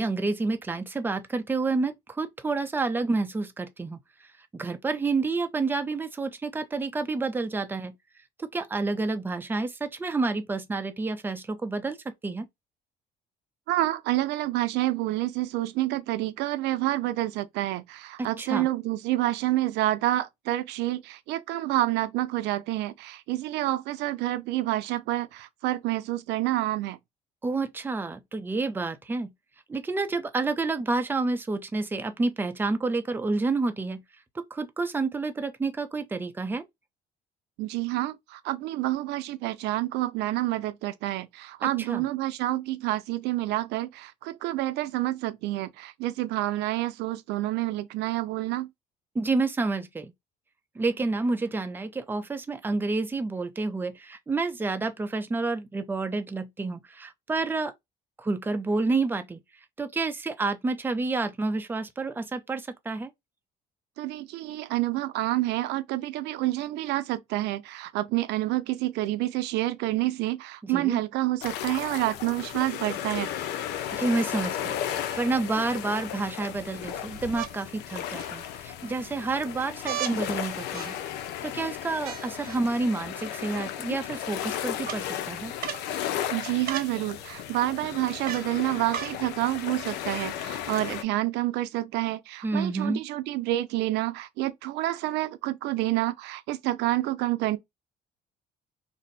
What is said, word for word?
अंग्रेजी में क्लाइंट से बात करते हुए मैं खुद थोड़ा-सा अलग महसूस करती हूँ। घर पर हिंदी या पंजाबी में सोचने का तरीका भी बदल जाता है। तो क्या अलग-अलग भाषाएं सच में हमारी पर्सनालिटी या फैसलों को बदल सकती है? हाँ, अलग-अलग भाषाएं बोलने से सोचने का तरीका और व्यवहार बदल सकता है। अक्सर अच्छा। लोग दूसरी भाषा में ज्यादा तर्कशील या कम भावनात्मक हो जाते हैं, इसीलिए ऑफिस और घर की भाषा पर फर्क महसूस करना आम है। ओह अच्छा, तो ये बात है। लेकिन ना जब अलग-अलग भाषाओं में सोचने से अपनी पहचान को लेकर उलझन होती है, तो खुद को संतुलित रखने का कोई तरीका है? जी हाँ, अपनी बहुभाषी पहचान को अपनाना मदद करता है। आप अच्छा। दोनों भाषाओं की खासियतें मिलाकर खुद को बेहतर समझ सकती हैं, जैसे भावनाएं या सोच दोनों में लिखना या बोलना। जी, मैं समझ गई। लेकिन ना मुझे जानना है कि ऑफिस में अंग्रेजी बोलते हुए मैं ज़्यादा प्रोफेशनल और रिवॉर्डेड लगती हूँ, पर अ, खुलकर बोल नहीं पाती। तो क्या इससे आत्म छवि या आत्मविश्वास पर असर पड़ सकता है? तो देखिए ये अनुभव आम है और कभी-कभी उलझन भी ला सकता है। अपने अनुभव किसी करीबी से शेयर करने से मन जी। हल्का हो सकता है और आत्मविश्वास बढ़ता है। जी, मैं समझ गई। पर ना बार-बार भाषाएँ बदलने से दिमाग काफ़ी थक जाता है। जैसे हर बार सेटिंग बदलनी पड़ती है। तो क्या इसका असर हमारी मानसिक सेहत या फिर फोकस पर भी पड़ सकता है? जी हाँ, जरूर। बार-बार भाषा बदलना वाकई थकाऊ हो सकता है और ध्यान कम कर सकता है। हुँ, वहीं हुँ। छोटी-छोटी ब्रेक लेना या थोड़ा समय खुद को देना इस थकान को कम कर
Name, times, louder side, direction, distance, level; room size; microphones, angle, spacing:
voice 1, 0.0-4.0 4.5-7.9 8.4-12.5 18.2-18.7 27.4-29.3 29.7-34.0 34.3-36.6 41.9-42.0 49.1-50.1 50.8-57.7 58.2-59.4 59.8-63.1 70.6-71.0 74.0-80.9 81.4-85.5 92.4-93.0, right 3 dB, 10° right, 0.5 m, -29 dB
voice 2, 13.7-27.0 37.6-48.7 64.0-73.3 86.3-97.6, right 16 dB, 85° right, 0.4 m, -28 dB
sound 1, 71.4-91.0, left 10 dB, 90° left, 0.5 m, -35 dB
sound 2, 73.4-73.5 75.1-75.8 77.3-77.5 78.2-78.7 79.8-80.2 80.7-81.3 82.0-82.6 83.5-83.6 84.8-85.0 85.6-85.9 86.7-86.9 88.2-88.5 88.9-89.2 90.0-90.1, right 10 dB, 60° right, 0.8 m, -36 dB
2.6 x 2.0 x 3.9 m
cardioid pair, 110°, 17 cm